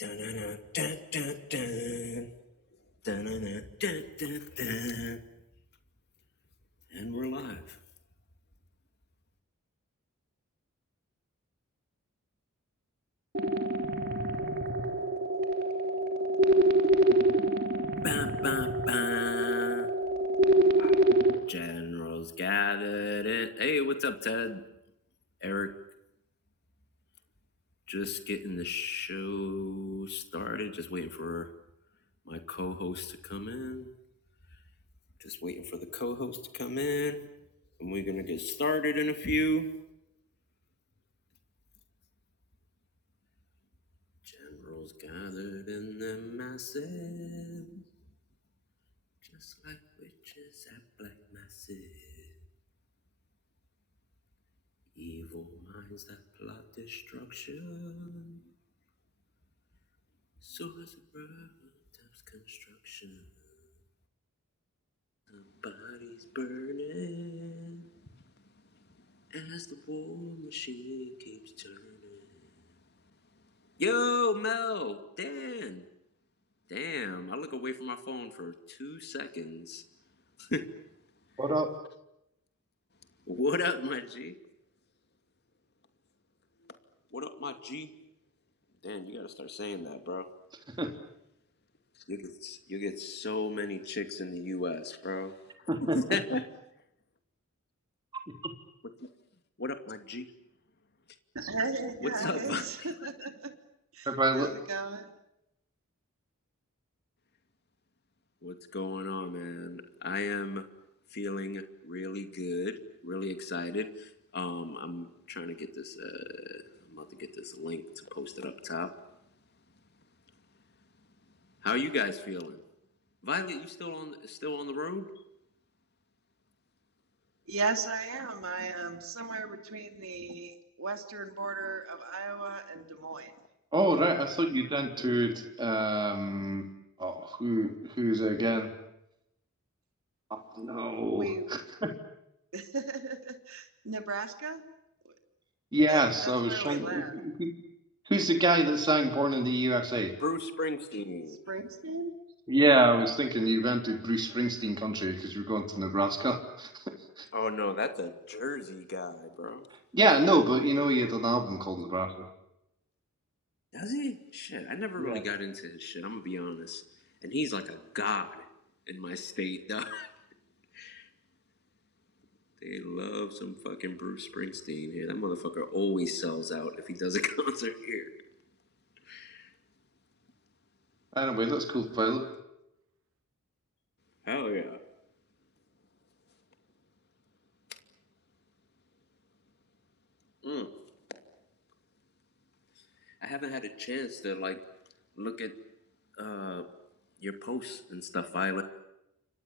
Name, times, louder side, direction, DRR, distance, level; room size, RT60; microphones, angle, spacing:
voice 1, 0.0-2.3 3.0-5.2 6.9-7.8 18.0-19.9 20.8-21.0 21.5-24.6 25.4-25.7 27.9-31.5 32.3-33.9 35.2-37.3 37.8-39.7 44.3-47.8 49.3-52.3 55.0-58.4 60.4-61.5 62.3-63.2 65.3-67.9 69.3-72.5 73.8-75.8 76.7-79.8 80.4-80.6 83.3-84.3 86.6-86.7 87.1-87.9 88.8-90.3 92.1-95.3 95.8-96.4 99.6-100.3 102.0-102.7 108.4-110.7 111.1-112.8 113.0-118.9 121.6-122.6 123.2-125.1 134.9-135.2 150.2-151.4 157.3-159.7 163.7-166.8 167.2-168.4 168.9-170.1 170.7-171.1 172.6-178.1 179.1-179.5 184.2-184.8 190.4-190.7 193.2-194.6 195.2-195.5 196.2-196.7 197.2-198.6, left 3 dB, 50° left, 8 dB, 2.6 m, -35 dB
sound 1, 13.3-21.3, right 1 dB, 45° right, 3.3 m, -26 dB
voice 2, 81.4-81.7 90.8-90.9 95.9-96.0 104.1-104.5 133.7-136.7 137.0-138.7 140.3-141.3 141.8-141.9 145.7-147.5 148.1-150.1 152.5-156.8 157.2-157.3 159.9-162.3 165.0-165.2 181.2-182.3, right 1 dB, 20° right, 5 dB, 3.6 m, -27 dB
voice 3, 101.3-103.5 103.9-105.1 127.5-133.3 141.2-141.5 142.5-144.6 145.0-145.1 145.9-147.2 151.5-152.1, right 3 dB, 70° right, 7 dB, 3.3 m, -36 dB
29.5 x 26.0 x 7.3 m, 0.83 s
head